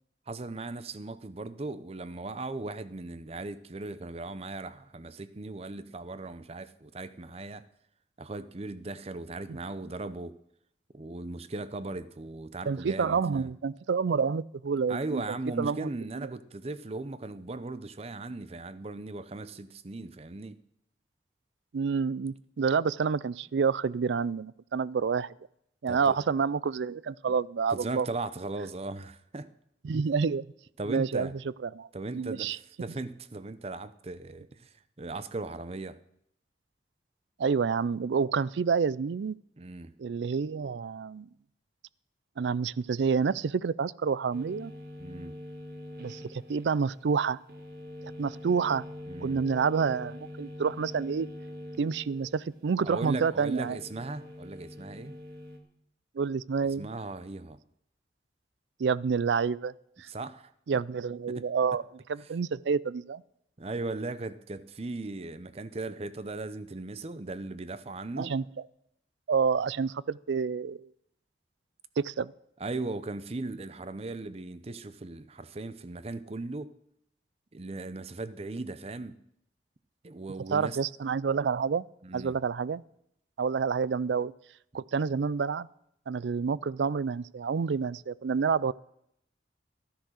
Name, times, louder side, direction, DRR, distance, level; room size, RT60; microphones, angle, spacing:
voice 1, 0.3-7.7 8.2-10.3 10.9-13.5 14.9-20.6 25.9-26.2 27.7-29.5 30.8-31.3 31.9-36.0 39.6-39.9 45.0-45.3 49.1-49.4 52.8-55.2 56.6-57.6 60.1-60.5 61.3-61.5 62.2-62.3 63.6-68.3 72.6-76.7 77.5-79.2 80.0-80.8 82.0-82.4, right 2 dB, 35° right, 14 dB, 0.6 m, -38 dB
voice 2, 12.7-15.9 16.2-16.3 21.7-25.3 25.8-28.1 29.8-30.5 30.9-31.3 31.6-32.6 37.4-39.4 40.0-41.3 42.4-44.7 46.0-47.4 48.2-48.8 49.2-51.3 51.8-53.8 56.2-56.9 58.8-59.7 60.0-60.1 60.7-61.8 62.1-63.2 68.2-68.4 69.3-70.9 72.0-72.3 80.5-81.8 82.1-82.8 83.4-84.3 84.7-85.7 86.1-88.7, right 5 dB, 85° right, 21 dB, 0.4 m, -28 dB
sound 1, 44.3-55.6, left 1 dB, 55° right, 1.9 m, -44 dB
13.0 x 10.0 x 6.4 m, 0.74 s
head